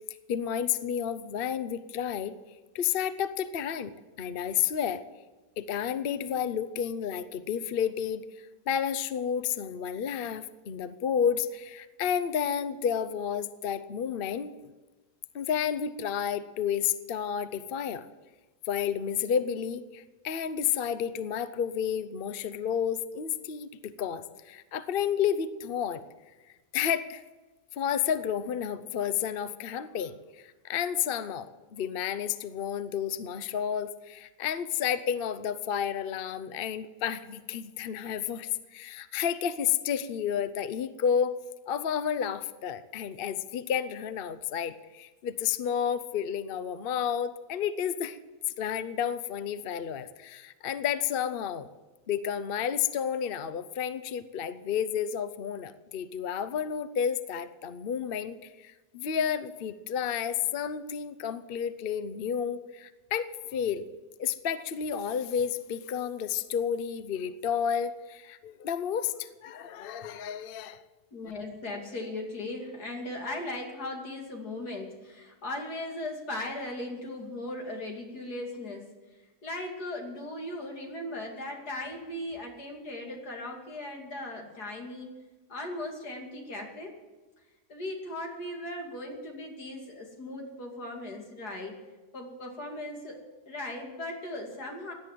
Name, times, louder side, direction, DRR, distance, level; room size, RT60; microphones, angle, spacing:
voice 1, 0.3-2.3 2.7-5.0 5.6-14.6 15.3-18.1 18.7-26.0 26.7-27.2 27.7-41.4 41.7-48.2 48.6-51.7 52.1-63.8 64.2-70.8, left 8 dB, 50° left, 13 dB, 0.7 m, -31 dB
voice 2, 71.1-78.9 79.4-85.1 85.5-86.9 87.7-91.8 92.1-93.2 93.5-94.9, left 1 dB, 85° left, 1 dB, 3.3 m, -38 dB
17.0 x 11.0 x 7.6 m, 1.2 s
omnidirectional pair, 1.6 m